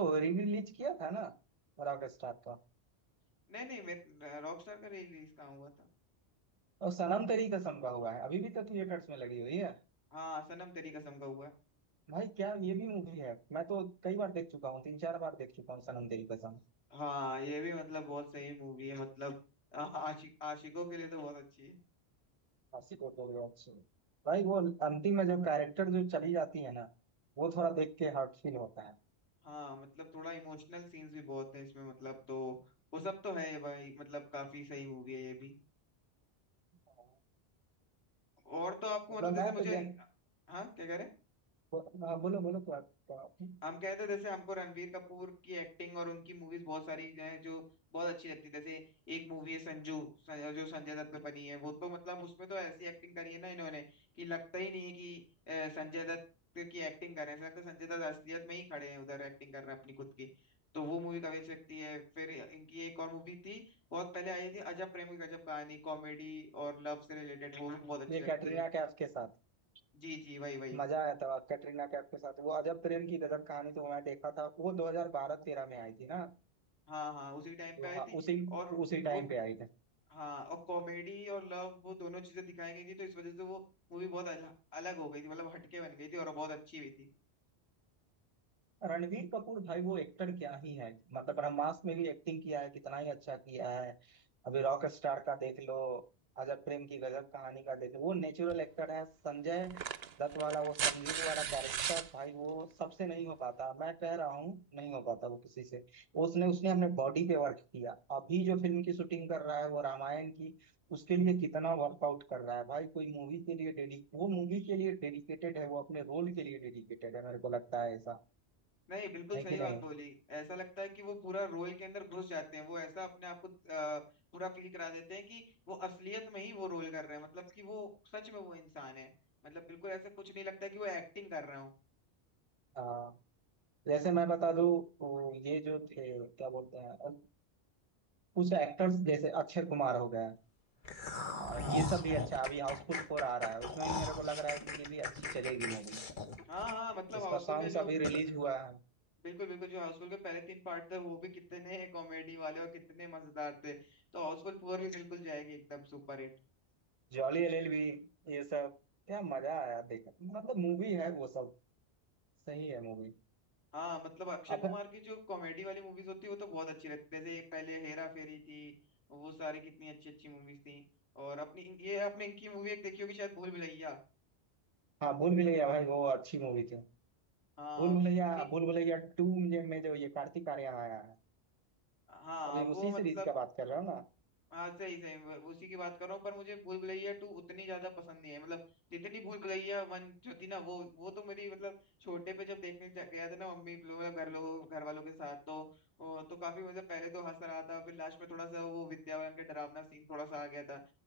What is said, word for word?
Re release किया था ना रॉकस्टार का। नहीं नहीं रॉकस्टार का री रिलीज कहाँ हुआ था? और सनम तेरी कसम का हुआ है, अभी भी तो थिएटर्स में लगी हुई है। हाँ सनम तेरी कसम का हुआ है भाई। क्या ये भी मूवी है? मैं तो कई बार देख चुका हूँ, तीन चार बार देख चुका हूँ सनम तेरी कसम। हाँ ये भी मतलब बहुत सही मूवी है, मतलब आशिक आशिकों के लिए तो बहुत अच्छी है। आशिकों के लिए अच्छी भाई। वो अंतिम में जो कैरेक्टर जो चली जाती है ना, वो थोड़ा देख के हार्ट फील होता है। हाँ मतलब थोड़ा इमोशनल सीन्स भी बहुत है इसमें, मतलब तो वो सब तो है भाई, मतलब काफी सही मूवी है ये भी। और तो आपको मतलब जैसे मुझे, हाँ क्या कह रहे? हाँ बोलो बोलो। तो आप हम कहते जैसे हमको रणबीर कपूर की एक्टिंग और उनकी मूवीज बहुत सारी हैं जो बहुत अच्छी लगती है। जैसे एक मूवी है संजू, जो संजय दत्त पे बनी है, वो तो मतलब उसमें तो ऐसी एक्टिंग करी है ना इन्होंने कि लगता ही नहीं है कि संजय दत्त की एक्टिंग कर रहे हैं, ऐसा संजय दत्त असलियत में ही खड़े हैं उधर, एक्टिंग कर रहे हैं अपनी खुद की। तो वो मूवी काफी अच्छी लगती है। फिर इनकी एक और मूवी थी बहुत पहले आई थी, अजब प्रेम की गजब कहानी, कॉमेडी और लव से रिलेटेड, वो भी बहुत अच्छी लगती है। कैटरीना कैफ के साथ। जी जी वही वही मजा आया था कैटरीना कैफ के साथ। वो अजब प्रेम की गजब कहानी तो मैं देखा था, वो दो हज़ार बारह तेरह में आई थी ना। हाँ हाँ उसी टाइम पे आई थी। उसी और उसी टाइम पे आई थी। हाँ और कॉमेडी और लव वो दोनों चीजें दिखाई गई थी, तो इस वजह से वो मूवी बहुत अलग अलग हो गई थी, मतलब हटके बन गई थी और बहुत अच्छी भी थी। रणवीर कपूर भाई वो एक्टर क्या ही है, मतलब ब्रह्मास्त्र में भी एक्टिंग किया है, कितना ही अच्छा किया है। अभी रॉक स्टार का देख लो, अजब प्रेम की गजब कहानी का देख लो, वो नेचुरल एक्टर है। संजय दत्त वाला वो संजीव वाला कैरेक्टर भाई वो सबसे नहीं हो पाता, मैं कह रहा हूँ नहीं हो पाता वो किसी से। उसने उसने अपने बॉडी पे वर्क किया। अभी जो फिल्म की शूटिंग कर रहा है वो रामायण की, उसके लिए कितना वर्कआउट कर रहा है भाई। कोई मूवी के लिए डेडिक वो मूवी के लिए डेडिकेटेड है, वो अपने रोल के लिए डेडिकेटेड है, मेरे को लगता है ऐसा। नहीं बिल्कुल सही बात बोली। ऐसा लगता है कि वो पूरा रोल के अंदर घुस जाते हैं, वो ऐसा अपने आप को पूरा फील करा देते हैं कि वो असलियत में ही वो रोल कर रहे हैं, मतलब कि वो सच में वो इंसान है, मतलब बिल्कुल ऐसे कुछ नहीं लगता कि वो एक्टिंग कर रहे हो। हाँ जैसे मैं बता दूं, ये जो थे क्या बोलते हैं कुछ एक्टर्स, जैसे अक्षय कुमार हो गया, ये सब भी अच्छा। अभी हाउसफुल फोर आ रहा है, उसमें भी मेरे को लग रहा है कि ये भी अच्छी चलेगी मूवी। हाँ हाँ मतलब इसका सॉन्ग अभी रिलीज हुआ है। बिल्कुल बिल्कुल, जो हाउसफुल के पहले तीन पार्ट थे वो भी कितने कॉमेडी वाले और कितने मजेदार थे, तो हाउसफुल फोर भी बिल्कुल जाएगी एकदम super hit. Jolly L L B, ये सब क्या मजा आया देखा, मतलब मूवी है वो सब सही है मूवी। हाँ मतलब अक्षय कुमार की जो कॉमेडी वाली मूवीज होती है वो तो बहुत अच्छी लगती है, जैसे पहले हेरा फेरी थी, वो सारी कितनी अच्छी अच्छी मूवीज थी। और अपनी ये अपने इनकी मूवी एक देखी होगी शायद, भूल भुलैया। हाँ भूल भुलैया भाई वो अच्छी मूवी थी। हाँ भूल भुलैया भूल भुलैया टू में जो ये कार्तिक आर्यन आया है, हाँ उसी सीरीज का बात कर रहा हूँ ना। हाँ सही सही उसी की बात कर रहा हूँ, पर मुझे भूल भुलैया टू उतनी ज्यादा पसंद नहीं है, मतलब जितनी भूल भुलैया वन जो थी ना वो वो तो मेरी मतलब छोटे पे जब देखने गया था ना मम्मी लोग घर लोगों घर वालों के साथ, तो तो काफी मतलब पहले तो हंस रहा था, फिर लास्ट में थोड़ा सा वो विद्या बालन का डरावना सीन थोड़ा सा आ गया था,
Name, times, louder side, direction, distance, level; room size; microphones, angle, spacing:
voice 1, 0.0-1.3 1.8-2.6 6.8-9.8 12.1-16.6 22.7-23.8 24.2-26.9 27.4-29.0 37.0-37.1 39.2-39.9 41.7-43.6 68.1-69.3 70.7-76.3 77.8-79.6 88.8-93.9 94.4-96.1 96.4-99.8 100.2-110.6 110.9-118.2 119.3-119.9 132.8-133.2 133.9-137.2 138.4-140.4 141.4-146.1 147.1-148.8 157.1-158.8 159.1-161.5 162.5-163.1 164.5-164.8 175.0-176.9 177.8-181.1 182.4-184.1, right 6 dB, 35° right, 0.6 m, -36 dB
voice 2, 3.5-5.7 10.1-11.5 16.9-19.3 19.7-21.8 29.4-32.6 32.9-35.6 38.5-39.9 40.5-41.1 43.6-47.6 47.9-48.8 49.1-55.2 55.5-56.2 56.5-60.3 60.7-68.6 69.9-70.8 76.9-78.2 78.5-78.8 79.1-79.2 80.1-83.6 83.9-87.1 118.9-124.0 124.3-129.1 129.4-131.7 141.5-141.8 146.5-147.9 149.2-156.3 163.7-168.7 169.1-170.8 171.2-174.0 177.6-178.0 178.4-178.5 182.1-183.3 184.5-188.6 188.9-191.7 192.0-195.6 196.0-200.8, left 2 dB, 80° left, 2.7 m, -43 dB
sound 1, 98.5-98.6 99.6-102.1 103.6-103.7, right 8 dB, 70° right, 1.0 m, -37 dB
sound 2, 140.8-147.1 147.5-147.6 148.0-148.2, left 3 dB, 50° left, 1.3 m, -39 dB
13.0 x 7.3 x 4.8 m
omnidirectional pair, 1.1 m